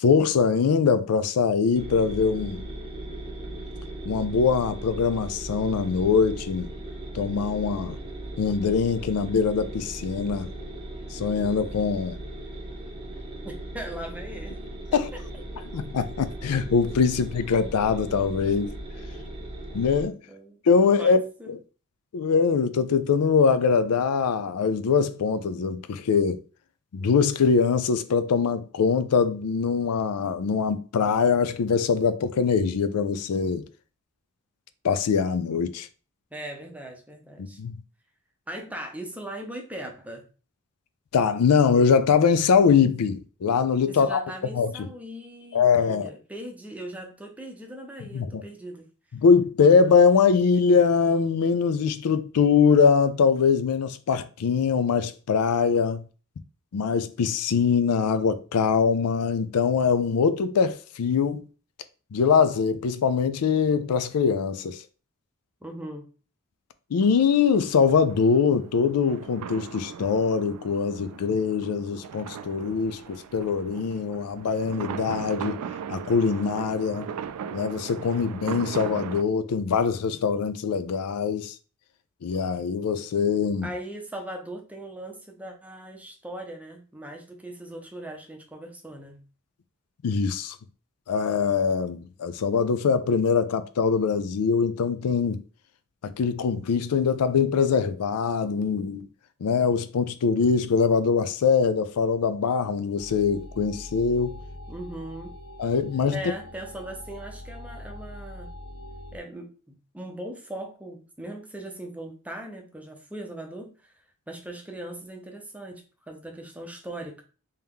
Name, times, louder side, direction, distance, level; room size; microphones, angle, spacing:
voice 1, 0.0-2.7 4.1-6.7 7.1-8.0 8.4-10.5 11.1-12.2 14.9-15.1 15.7-18.7 19.7-20.2 20.7-21.2 21.5-21.6 22.1-26.4 26.9-33.7 34.8-35.9 37.4-37.7 41.1-44.2 44.5-44.9 45.5-46.1 48.1-48.4 49.1-56.0 56.7-61.4 62.1-64.8 66.9-75.6 75.9-77.1 77.5-81.5 82.2-83.7 90.0-90.6 91.1-95.4 96.0-99.1 99.4-104.4 105.6-106.2, left 5 dB, 80° left, 0.4 m, -23 dB
sound 1, 1.7-20.0, right 1 dB, 25° right, 0.9 m, -38 dB
voice 2, 13.4-15.2 20.3-20.6 21.0-21.6 36.3-37.6 38.5-40.2 43.9-48.9 65.6-66.1 83.6-89.2 104.7-105.4 106.1-108.5 109.1-113.9 114.3-117.2, right 1 dB, 5° right, 0.6 m, -39 dB
sound 2, 67.0-79.2, right 7 dB, 80° right, 0.4 m, -38 dB
sound 3, 102.9-109.2, left 1 dB, 50° left, 0.7 m, -43 dB
3.5 x 2.8 x 3.5 m
head